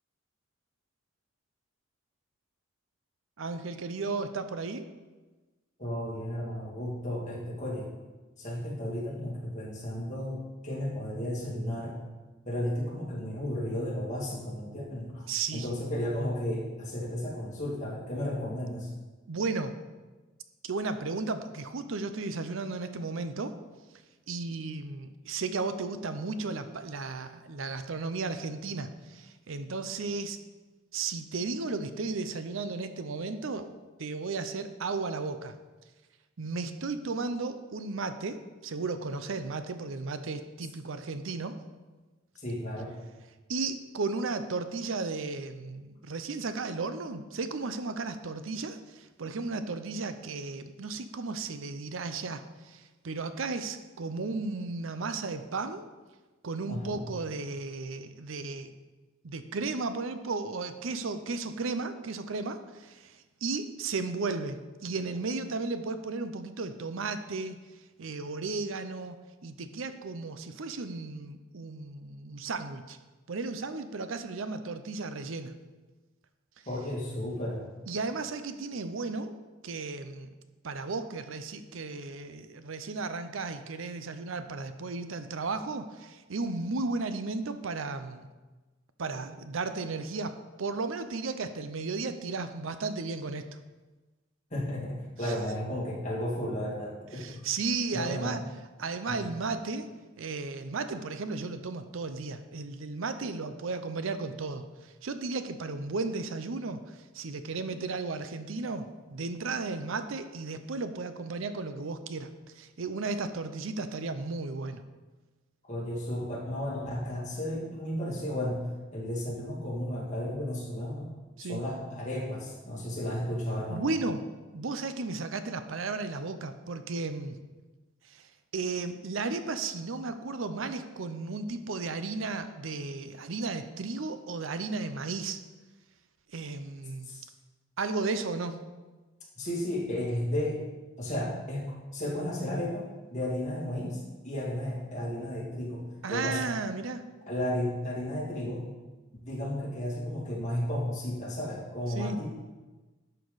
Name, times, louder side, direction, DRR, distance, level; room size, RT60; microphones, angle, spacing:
voice 1, 3.4-4.9 15.3-15.7 19.3-19.8 20.6-23.6 24.3-30.4 30.9-33.7 34.0-35.5 36.4-41.6 43.5-55.8 56.4-58.7 59.2-67.6 68.0-73.0 73.3-75.5 77.9-79.3 79.6-80.3 80.6-88.3 89.0-93.5 95.2-95.3 97.1-98.4 98.8-99.9 100.2-114.8 121.4-121.6 123.7-124.3 124.5-127.4 128.1-135.4 136.3-137.1 137.8-138.6 146.0-147.1 151.9-152.2, right 3 dB, 80° right, 10 dB, 0.6 m, -34 dB
voice 2, 5.8-7.9 8.4-10.4 10.6-12.0 12.4-18.9 42.4-42.9 56.7-57.0 76.7-77.6 94.5-97.4 97.9-98.3 99.1-99.2 107.7-107.8 115.7-118.6 118.9-121.1 121.4-123.9 137.0-137.3 139.4-140.6 141.0-142.8 143.1-145.8 146.1-146.5 147.3-148.7 149.2-152.3, left 1 dB, 35° left, -4 dB, 2.5 m, -33 dB
11.0 x 6.7 x 4.1 m, 1.2 s
head